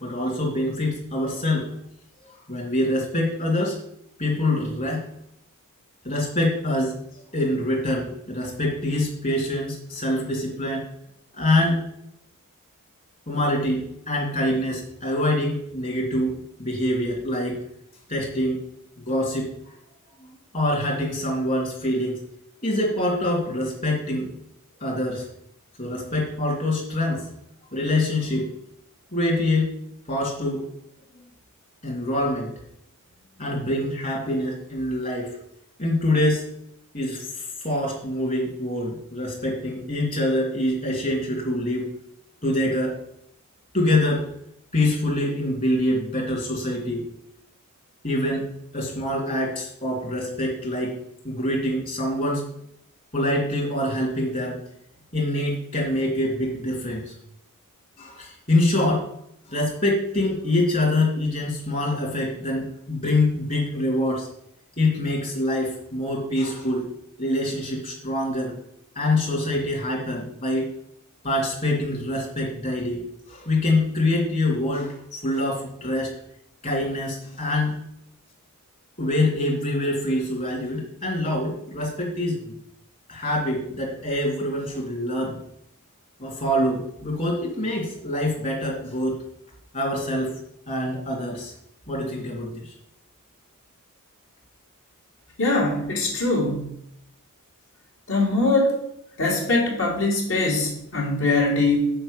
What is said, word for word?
but also benefits ourselves. When we respect others, people re- respect us in return. Respect is patience, self discipline, and humility and kindness, avoiding negative behavior like testing, gossip, or hurting someone's feelings is a part of respecting others. So respect also strengthens relationship, create a positive environment, and bring happiness in life. In today's is fast moving world, respecting each other is essential to live together together peacefully and build a better society. Even a small acts of respect like greeting someone politely or helping them in need can make a big difference. In short, respecting each other is a small effect that bring big rewards. It makes life more peaceful, relationships stronger, and society hyper by participating in respect daily. We can create a world full of trust, kindness, and where everywhere feels valued and loved. Respect is habit that everyone should learn or follow because it makes life better both ourselves and others. What do you think about this? Yeah, it's true. The more respect public space and priority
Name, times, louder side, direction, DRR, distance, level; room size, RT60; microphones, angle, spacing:
voice 1, 0.0-1.7 2.5-3.8 4.2-5.0 6.0-6.9 7.3-10.9 11.3-11.8 13.3-16.3 16.6-17.6 18.1-18.6 19.0-19.5 20.2-22.2 22.6-24.3 24.8-25.3 25.8-27.3 27.7-28.5 29.1-29.7 30.1-30.7 31.8-32.5 33.4-35.3 35.8-36.5 36.9-41.9 42.4-43.0 43.7-44.3 44.7-47.0 48.0-50.9 51.2-52.4 53.1-54.6 55.1-57.1 58.0-59.1 59.5-64.3 64.8-66.8 67.2-68.5 68.9-70.7 71.2-73.0 73.3-76.1 76.6-77.8 79.0-82.6 83.1-85.4 86.2-89.2 89.7-90.3 90.7-91.5 91.9-92.7, left 1 dB, 40° left, -2 dB, 2.8 m, -25 dB
voice 2, 95.4-96.6 98.1-98.8 99.2-101.8, left 2 dB, 60° left, -2 dB, 2.9 m, -22 dB
7.8 x 4.6 x 6.8 m, 0.74 s
head